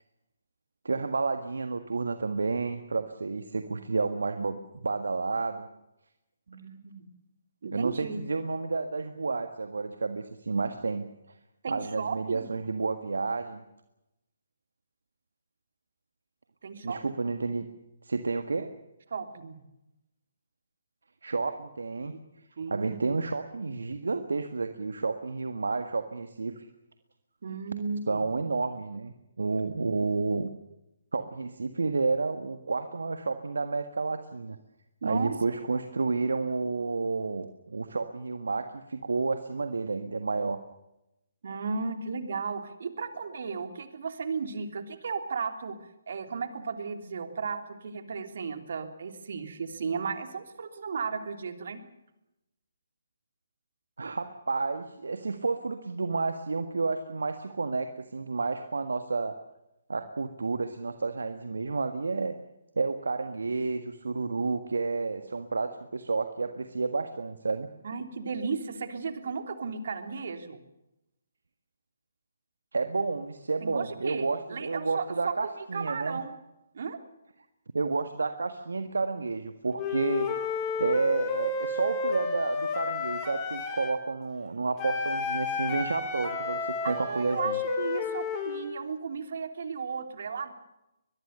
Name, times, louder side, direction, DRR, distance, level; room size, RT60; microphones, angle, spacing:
voice 1, 0.8-4.6 4.8-5.7 7.7-11.1 11.7-13.6 16.8-17.7 18.0-18.7 21.2-22.2 22.7-26.7 28.1-30.5 31.1-34.6 35.0-40.6 54.0-59.4 59.9-62.3 62.7-67.7 72.7-76.2 77.7-80.3 80.8-87.6, right 4 dB, 75° right, 8 dB, 1.6 m, -30 dB
voice 2, 6.5-7.0 7.6-8.2 11.6-12.5 16.6-17.0 19.1-19.6 22.6-23.1 27.4-28.2 35.0-35.6 41.4-45.8 46.1-51.8 67.8-70.6 73.6-75.3 75.7-76.3 76.7-77.0 86.8-90.5, right 5 dB, 60° right, 7 dB, 3.3 m, -35 dB
Wind instrument woodwind instrument, 79.8-84.0 84.8-88.7, left 4 dB, 25° left, 4.0 m, -32 dB
22.5 x 22.0 x 6.8 m, 0.89 s
figure-of-eight pair, 140°, 0 cm